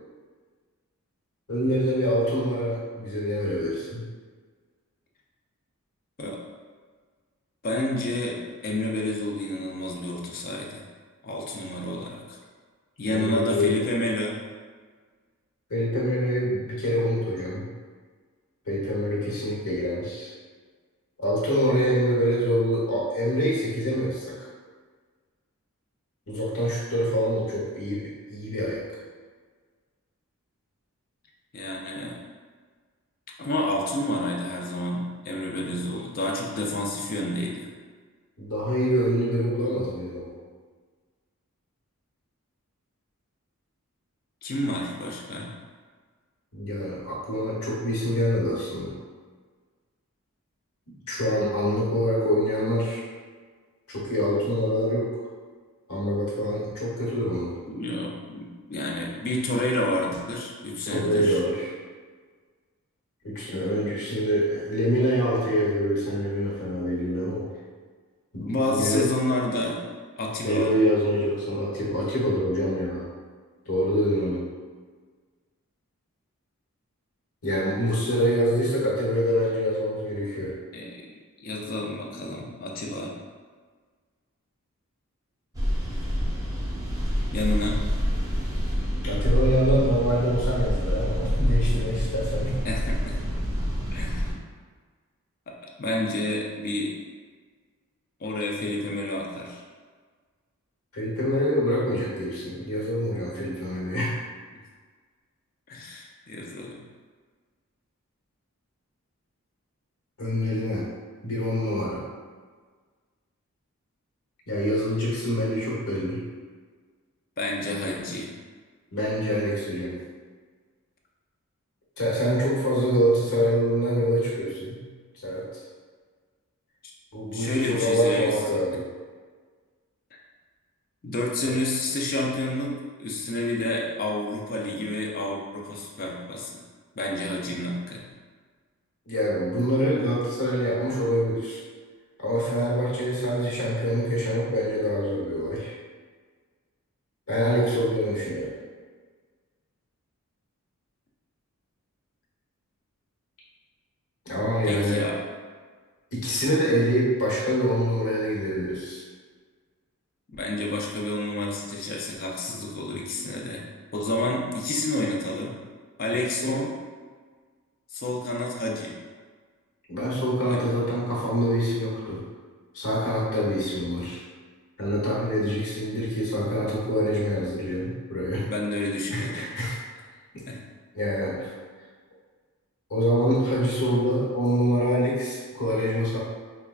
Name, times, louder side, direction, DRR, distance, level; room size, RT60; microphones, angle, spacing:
voice 1, 1.5-4.0 13.1-13.9 15.7-17.7 18.7-20.3 21.2-24.4 26.3-28.8 38.4-40.4 46.5-48.9 51.1-53.0 53.9-55.1 55.9-57.5 60.9-61.7 63.2-67.5 68.3-69.0 70.4-73.1 73.7-74.4 77.4-80.5 89.0-92.5 100.9-104.1 110.2-110.9 111.2-112.0 114.5-116.2 118.9-120.0 122.0-124.8 125.2-125.6 127.1-128.8 131.4-131.5 139.1-141.6 142.2-145.8 147.3-148.5 154.3-155.1 156.1-159.0 166.4-166.5 169.9-172.2 172.7-174.2 174.8-178.5 179.1-179.8 180.9-181.5 182.9-186.2, equal, 80° left, -5 dB, 1.0 m, -25 dB
voice 2, 7.6-10.8 11.2-12.4 13.0-14.4 31.5-32.2 33.4-37.7 44.4-45.6 57.7-61.4 63.4-63.5 63.9-64.0 68.4-69.8 70.2-70.7 80.7-81.0 81.4-83.1 87.3-87.9 92.6-93.2 93.9-94.3 95.5-96.9 98.2-99.6 105.7-106.8 117.4-118.3 124.9-125.0 127.3-128.4 131.0-136.6 137.0-138.0 154.6-155.2 160.4-163.6 163.9-165.6 166.0-166.8 167.9-169.0 170.5-170.6 178.4-179.5 180.5-180.6, left 1 dB, 40° left, -1 dB, 0.4 m, -29 dB
sound 1, 85.5-94.3, equal, 15° right, 0.5 m, -26 dB
4.4 x 2.2 x 2.3 m, 1.5 s
head